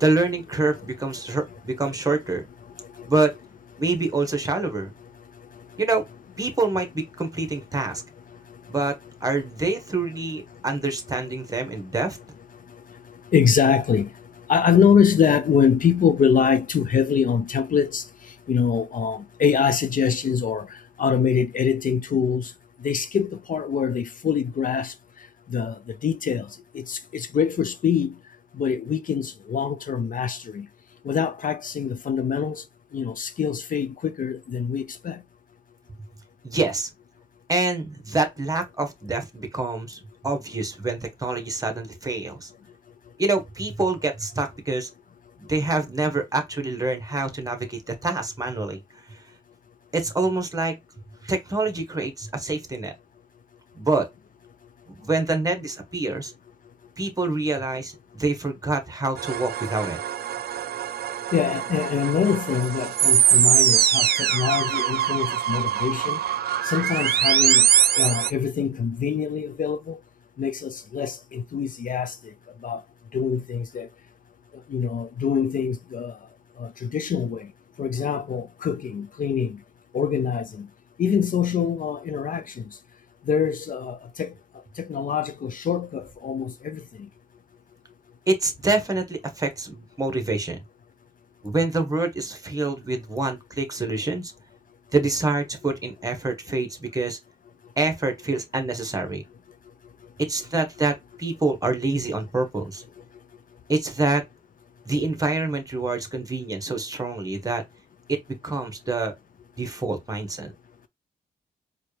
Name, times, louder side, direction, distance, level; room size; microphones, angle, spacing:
voice 1, 0.0-2.4 3.1-3.3 3.8-4.9 5.8-6.0 6.4-8.0 8.7-8.9 9.2-12.2 36.4-36.9 37.5-42.5 43.2-44.9 45.5-48.8 49.9-50.8 51.2-52.9 53.8-54.1 55.0-56.3 57.0-60.0 88.3-90.6 91.4-94.3 94.9-97.2 97.8-99.2 100.3-102.8 103.7-104.2 104.9-107.6 108.1-108.2 108.4-109.1 109.6-110.5, right 3 dB, 20° right, 1.2 m, -26 dB
voice 2, 13.3-14.1 14.5-18.1 18.5-22.5 22.8-24.9 25.5-26.5 26.7-28.1 28.6-30.7 31.0-32.6 32.9-35.2 61.3-66.2 66.6-67.7 68.0-70.0 70.4-72.2 72.6-72.8 73.1-73.9 74.7-76.1 76.6-77.5 77.8-79.6 79.9-80.7 81.0-82.5 83.3-84.3 84.8-87.1, left 7 dB, 50° left, 0.5 m, -24 dB
sound 1, 59.2-68.3, right 10 dB, 65° right, 0.4 m, -22 dB
4.3 x 2.3 x 3.2 m
cardioid pair, 75°, 17 cm